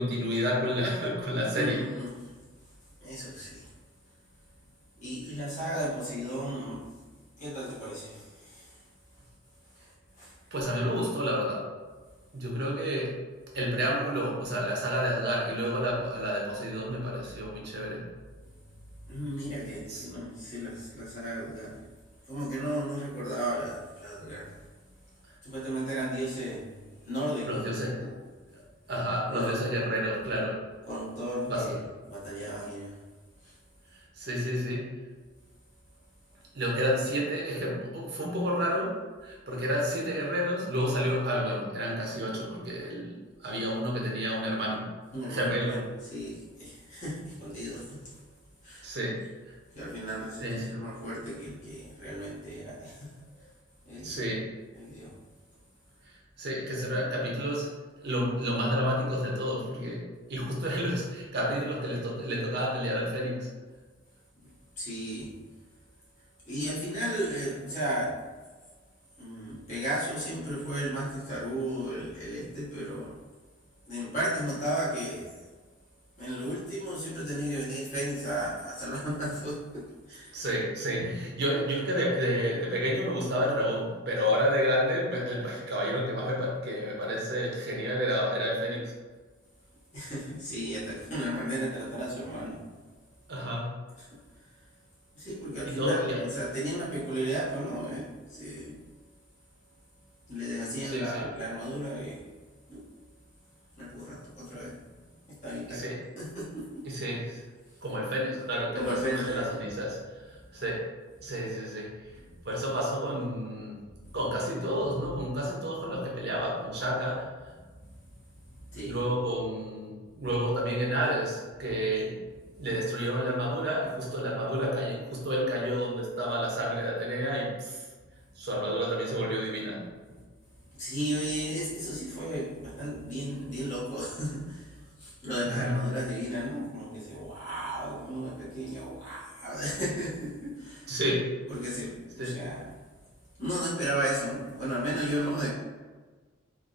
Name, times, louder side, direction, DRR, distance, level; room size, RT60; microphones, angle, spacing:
voice 1, 0.0-1.8 10.5-11.7 12.3-13.2 13.5-18.1 19.9-20.1 27.4-28.0 28.9-30.6 31.5-31.8 33.9-35.0 36.5-38.9 39.2-44.9 45.3-45.8 48.8-49.2 49.5-49.6 50.4-50.8 54.0-54.5 56.4-57.7 58.0-60.0 60.3-63.5 80.3-88.9 93.3-93.7 95.7-96.2 100.8-101.3 105.7-106.0 106.9-107.4 107.8-110.0 110.5-110.9 111.2-111.9 112.4-113.8 114.1-117.3 118.9-122.2 122.6-127.8 128.4-129.8 135.4-135.8 140.9-141.3 142.2-142.4, equal, 55° right, -2 dB, 0.7 m, -30 dB
voice 2, 1.5-2.3 3.0-3.7 5.0-6.8 7.4-8.8 10.2-10.3 18.5-18.6 19.1-21.8 22.3-24.5 25.4-26.7 27.0-28.1 29.3-29.7 30.9-33.0 33.4-33.5 45.1-48.2 48.6-48.9 49.7-53.2 53.8-54.2 54.7-55.2 64.4-65.3 66.4-68.2 69.2-73.1 73.9-75.5 76.2-80.4 89.9-92.6 94.0-94.1 95.1-98.8 100.3-102.2 102.7-102.9 103.8-104.8 105.3-105.8 106.2-106.9 108.7-109.6 112.1-112.3 114.0-114.2 117.8-118.2 118.6-119.0 130.7-140.9 141.5-142.7 143.4-145.5, right 1 dB, 35° left, -8 dB, 1.3 m, -35 dB
3.7 x 2.5 x 2.5 m, 1.3 s
head